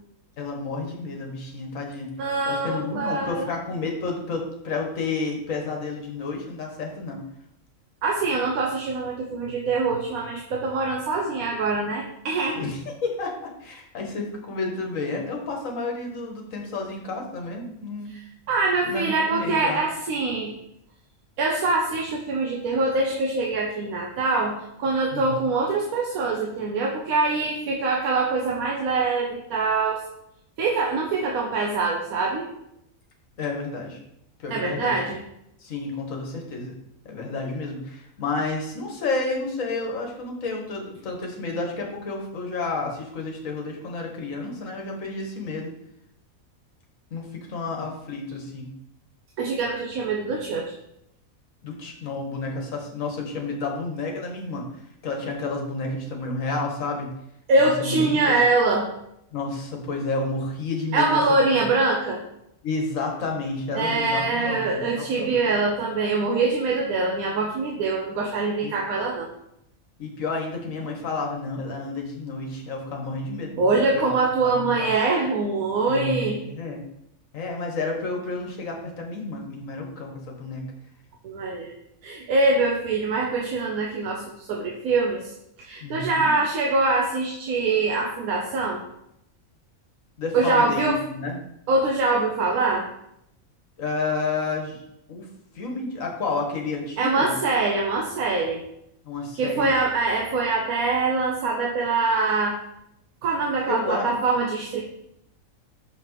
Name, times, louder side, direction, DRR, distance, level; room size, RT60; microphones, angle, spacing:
voice 1, 0.4-2.1 2.5-7.2 12.5-18.1 18.8-19.8 25.1-25.4 33.4-34.0 34.4-35.0 35.6-36.7 37.0-45.7 47.1-48.7 51.6-54.7 55.0-57.1 57.6-58.4 59.3-61.5 62.6-65.4 68.6-68.7 70.0-73.6 73.9-74.1 74.4-74.9 75.9-76.8 77.3-80.6 85.8-86.3 90.2-91.4 93.8-94.8 95.1-95.3 95.5-97.3 99.0-99.7 103.7-104.1, left 3 dB, 70° left, 1 dB, 1.5 m, -30 dB
voice 2, 2.2-3.5 8.0-12.6 18.1-18.2 18.5-20.5 21.4-30.0 30.6-32.4 34.5-35.2 49.4-50.7 57.5-58.9 60.9-62.2 63.7-69.3 73.6-76.4 81.2-81.7 82.0-85.2 85.6-88.8 90.3-91.0 91.7-92.9 97.0-98.6 99.3-102.6 103.2-104.8, right 3 dB, 85° right, 0 dB, 1.2 m, -24 dB
5.8 x 5.7 x 3.0 m, 0.78 s
omnidirectional pair, 1.5 m